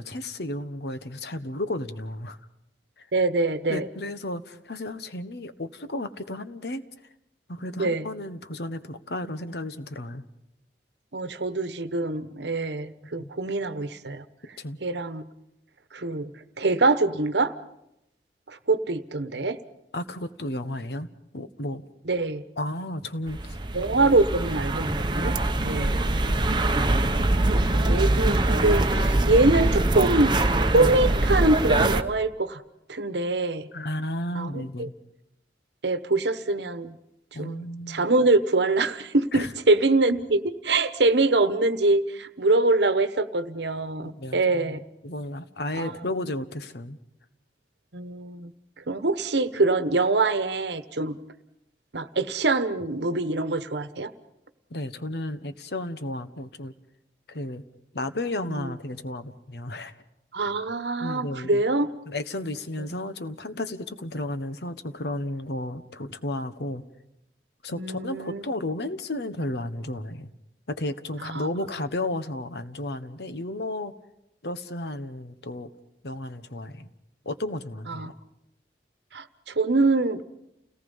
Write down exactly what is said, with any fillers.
체스 이런 거에 대해서 잘 모르거든요. 네, 네네네. 그래서 사실 아, 재미없을 것 같기도 한데, 아, 그래도 한 네. 번은 도전해볼까? 이런 생각이 좀 들어요. 어, 저도 지금, 예, 그 고민하고 있어요. 그쵸? 걔랑 그 대가족인가? 그것도 있던데. 아, 그것도 영화예요? 뭐, 뭐, 네. 아, 저는, 영화로 저는 알고 있거든요. 네. 얘기, 그, 얘는 조금 코믹한 그런 영화일 것 같은데, 아, 아, 네네. 혹시, 네, 보셨으면 좀 음, 자문을 구하려고 했는데, 재밌는지, 재미가 없는지 물어보려고 했었거든요. 그렇네요. 저는 예. 그걸 아예 아, 들어보지 못했어요. 음, 그럼 혹시 그런 영화에 좀 막 액션 무비 이런 거 좋아하세요? 네, 저는 액션 좋아하고, 좀, 그, 마블 영화 음. 되게 좋아하거든요. 아, 네네. 그래요? 좀 액션도 있으면서, 좀 판타지도 조금 들어가면서, 좀 그런 거도 좋아하고, 저, 저는 보통 음, 로맨스는 별로 안 좋아해요. 그러니까 되게 좀 가- 너무 아, 가벼워서 안 좋아하는데, 유머러스한 또 영화는 좋아해요. 어떤 거 좋아하세요? 아, 저는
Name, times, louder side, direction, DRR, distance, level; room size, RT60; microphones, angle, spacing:
voice 1, 0.0-2.4 3.0-3.1 3.7-6.8 7.5-10.2 13.2-13.3 14.6-14.8 19.9-21.1 21.3-21.8 22.6-23.6 25.6-26.0 33.7-34.9 37.3-38.1 39.3-39.5 44.0-47.0 54.7-56.7 57.3-57.6 57.9-59.9 60.4-60.5 61.0-61.6 62.1-66.8 67.6-70.3 70.7-73.9 74.4-75.7 76.0-76.9 77.2-78.1, left 1 dB, 65° left, 10 dB, 1.2 m, -33 dB
voice 2, 3.1-3.9 7.8-8.1 11.1-14.2 14.8-15.3 15.9-16.3 16.6-17.5 18.5-19.6 22.1-22.4 23.7-25.4 25.6-26.0 27.5-30.4 30.7-32.6 32.9-33.7 34.3-34.9 35.8-37.0 37.4-44.8 45.8-45.9 47.9-48.5 48.9-51.2 51.9-54.1 58.5-58.7 60.3-61.9 67.7-68.4 71.2-71.5 77.9-78.1 79.1-80.3, right 2 dB, 80° right, 12 dB, 1.1 m, -24 dB
sound 1, 23.3-32.0, right 2 dB, 25° right, 0.9 m, -23 dB
29.5 x 18.0 x 5.5 m, 0.84 s
head